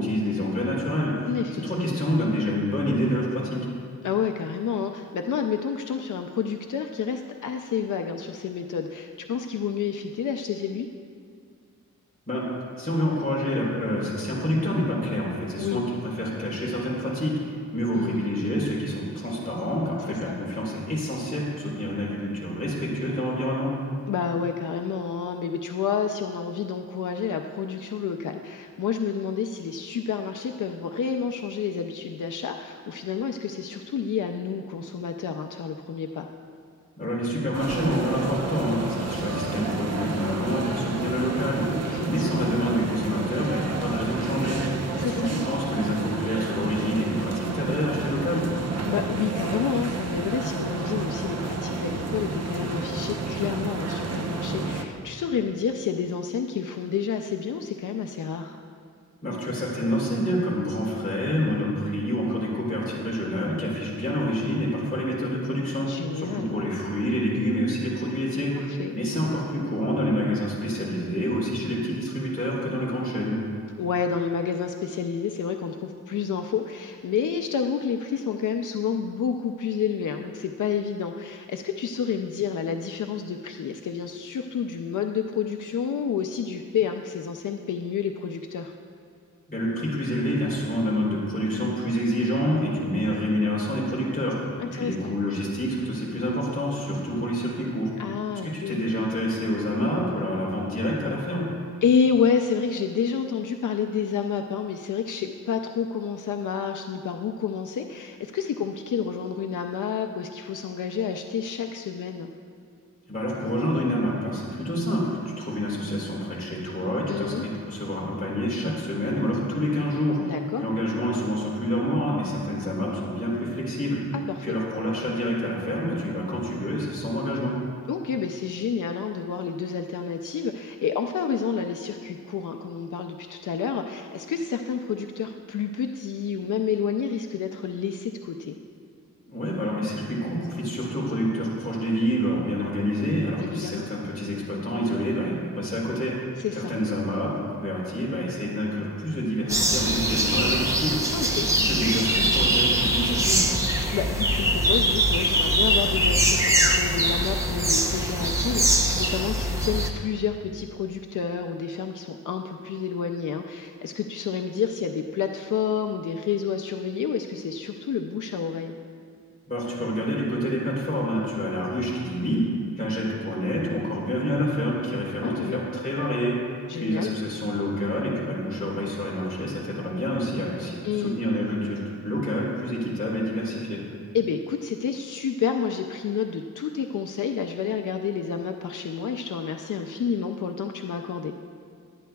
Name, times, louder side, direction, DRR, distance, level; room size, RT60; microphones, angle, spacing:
voice 1, 0.0-1.3 1.6-3.6 12.3-12.5 12.8-17.3 17.7-23.7 37.0-41.7 42.1-44.6 45.1-48.5 59.2-68.6 68.9-73.4 89.5-94.5 94.7-97.9 98.4-101.5 113.1-120.3 120.6-124.1 124.4-127.6 139.3-146.2 146.5-151.0 151.4-153.5 169.5-172.4 172.8-176.4 176.7-183.8, equal, 25° left, -5 dB, 3.3 m, -27 dB
voice 2, 1.2-1.7 4.0-10.9 15.6-15.8 17.9-18.3 20.1-20.4 24.1-36.3 41.8-42.1 42.3-42.6 45.0-45.3 48.9-58.6 65.9-66.5 68.6-68.9 73.8-88.7 94.6-95.2 98.0-98.9 101.8-112.3 117.1-117.4 120.2-120.6 124.1-124.6 127.9-138.6 143.4-143.9 146.4-146.8 151.1-151.5 153.9-168.7 175.2-175.6 176.7-177.1 180.8-181.2 184.1-191.3, left 7 dB, 75° left, 5 dB, 0.5 m, -29 dB
sound 1, 37.5-54.8, right 3 dB, 55° right, 0.8 m, -30 dB
sound 2, 149.5-159.9, right 1 dB, 10° right, 0.7 m, -23 dB
21.5 x 9.3 x 2.3 m, 2.2 s
wide cardioid pair, 150°, 31 cm